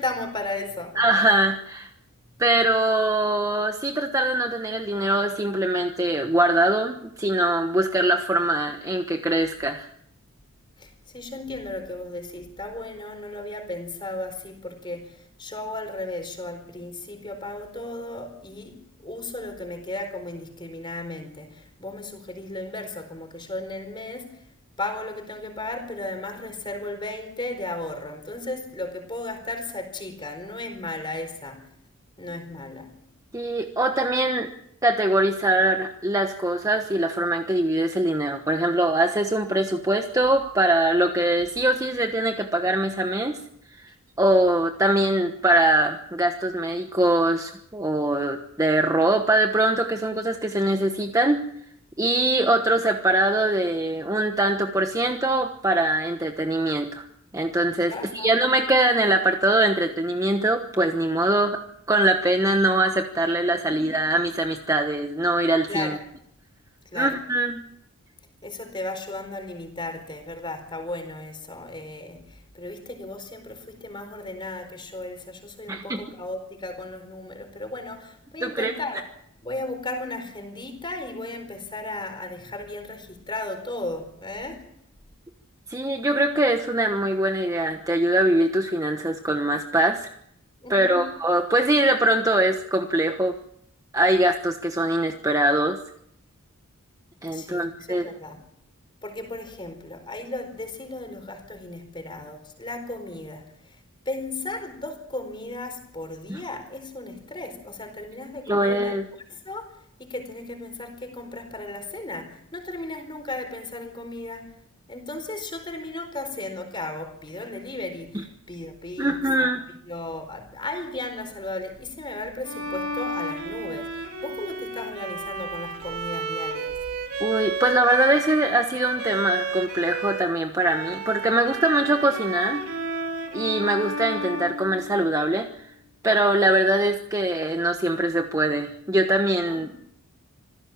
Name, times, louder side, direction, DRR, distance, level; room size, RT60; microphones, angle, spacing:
voice 1, 0.0-1.0 10.8-24.5 24.8-31.7 32.2-33.0 57.9-58.4 63.7-63.9 65.7-66.0 66.8-67.1 68.4-79.0 79.4-84.7 90.6-91.1 97.3-98.4 99.0-103.8 104.0-109.0 109.3-114.5 114.9-119.6 119.9-126.8 139.4-139.8, left 2 dB, 20° left, 7 dB, 4.4 m, -35 dB
voice 2, 1.0-1.9 2.4-9.9 33.3-34.5 34.8-43.4 44.2-51.4 52.0-57.1 57.3-61.6 61.9-65.9 66.9-67.6 75.7-76.0 78.4-78.7 85.7-90.1 90.7-93.4 93.9-95.8 97.2-98.1 106.3-106.4 108.5-109.0 119.0-119.6 127.2-132.6 133.3-135.5 136.0-139.8, right 1 dB, 15° right, 5 dB, 1.1 m, -22 dB
Bowed string instrument, 122.4-130.3 130.6-135.4, right 2 dB, 75° right, 4.4 m, -32 dB
26.0 x 16.5 x 7.3 m, 0.72 s
head